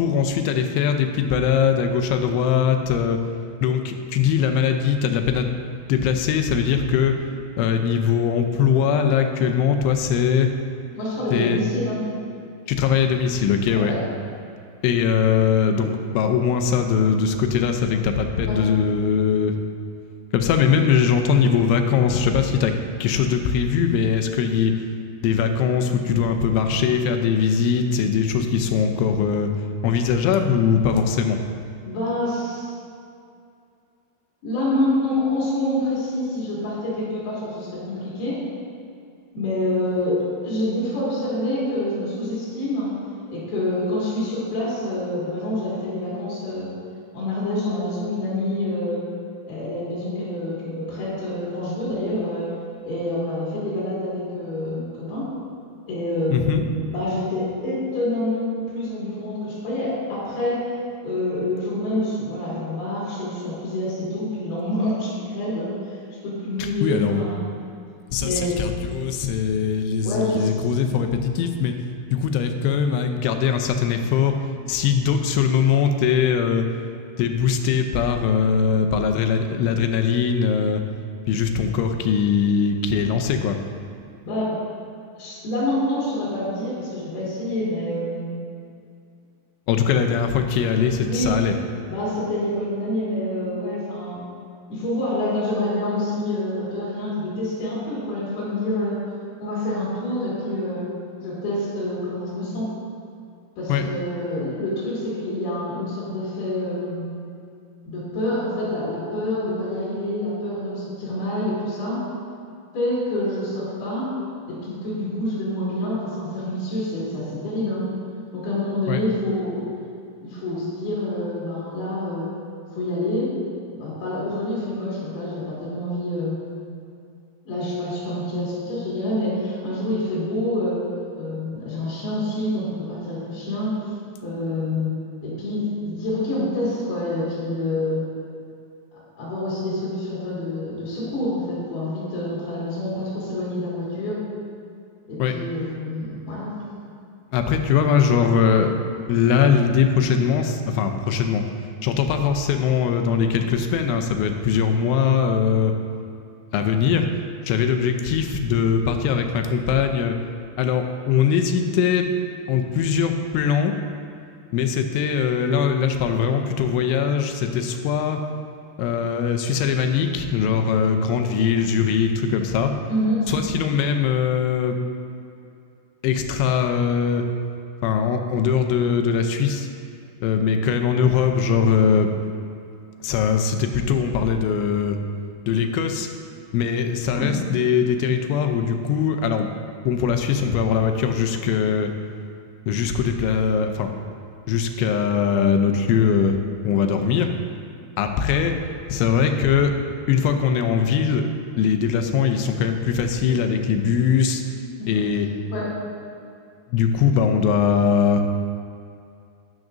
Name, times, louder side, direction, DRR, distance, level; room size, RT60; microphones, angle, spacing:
voice 1, 0.0-3.2 3.6-5.6 5.9-7.2 7.6-10.5 11.3-11.6 12.7-13.9 14.8-19.6 20.3-22.7 23.0-24.7 25.2-29.5 29.8-31.4 56.3-56.6 66.6-67.2 68.1-71.7 72.1-74.4 74.7-76.7 77.2-80.8 81.3-83.6 89.7-91.5 103.7-103.8 118.9-119.0 145.2-145.4 147.3-151.5 151.8-155.7 156.5-157.1 157.5-160.2 160.6-162.1 162.5-163.8 164.5-168.2 168.8-172.7 173.3-174.8 176.0-177.3 177.8-179.7 180.2-182.1 183.0-185.0 185.5-186.1 186.5-189.5 189.9-191.9 192.7-193.9 194.5-196.4 196.6-197.3 198.0-198.6 198.9-199.7 200.1-201.3 201.6-204.4 204.9-205.3 206.7-208.2, left 7 dB, 85° left, 6 dB, 3.1 m, -21 dB
voice 2, 11.0-12.0 13.7-14.0 18.5-18.6 31.8-32.7 34.4-38.4 39.3-42.9 43.3-46.7 47.1-49.0 49.5-52.4 52.8-55.3 55.9-60.6 61.0-67.5 68.2-68.5 70.0-70.6 84.2-84.6 85.2-88.3 91.1-91.3 91.9-94.2 94.7-99.0 99.4-100.8 101.2-102.7 103.6-107.0 107.9-112.0 112.7-114.1 114.5-117.9 118.3-119.6 120.2-122.3 122.7-123.3 123.7-126.5 127.5-130.8 131.2-133.8 134.2-134.9 135.2-138.0 139.2-144.2 145.1-146.5 172.9-173.2 187.1-187.4 204.8-205.1 205.5-205.7, left 1 dB, 60° left, -9 dB, 4.1 m, -27 dB
12.0 x 10.5 x 2.6 m, 2.4 s
omnidirectional pair, 5.3 m